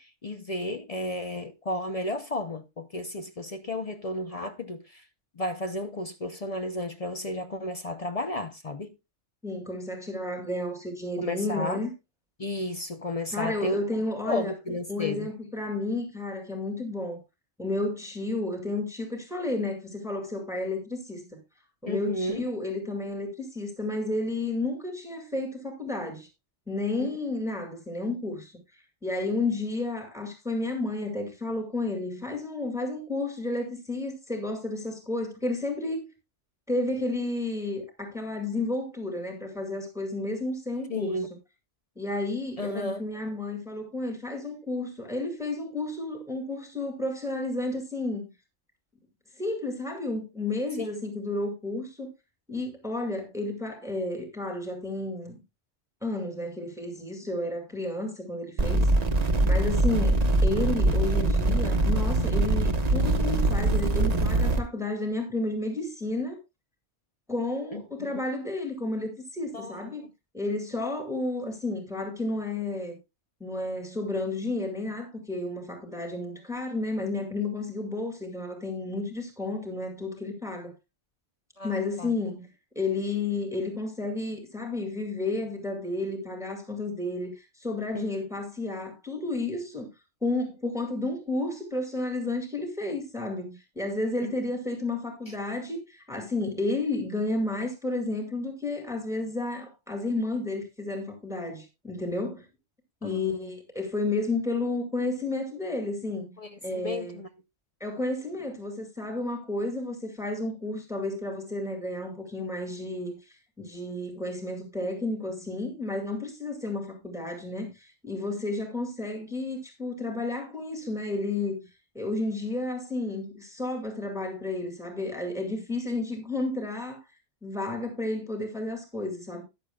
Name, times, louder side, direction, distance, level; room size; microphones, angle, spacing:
voice 1, 0.0-5.1 5.4-8.9 11.2-11.8 12.4-13.8 14.3-15.3 21.9-22.4 27.0-27.1 40.9-41.3 42.6-43.0 50.8-50.9 67.7-68.2 69.5-70.1 81.6-82.1 87.9-88.1 94.2-94.3 95.3-95.4 103.0-103.2 106.4-107.3, left 1 dB, 45° left, 0.5 m, -33 dB
voice 2, 9.4-11.9 13.3-17.2 17.6-21.3 21.8-26.3 26.7-28.6 29.0-36.0 36.7-41.2 42.0-48.3 49.4-52.1 52.5-55.4 56.0-58.9 59.4-66.4 67.3-70.0 70.3-72.9 73.4-80.7 81.6-82.5 82.8-89.9 90.2-102.5 103.0-106.3 106.6-107.2 107.8-121.6 121.9-127.0 127.4-129.4, left 2 dB, ahead, 2.1 m, -32 dB
sound 1, 58.6-64.6, right 2 dB, 35° right, 1.0 m, -23 dB
13.5 x 9.7 x 2.2 m
omnidirectional pair, 1.2 m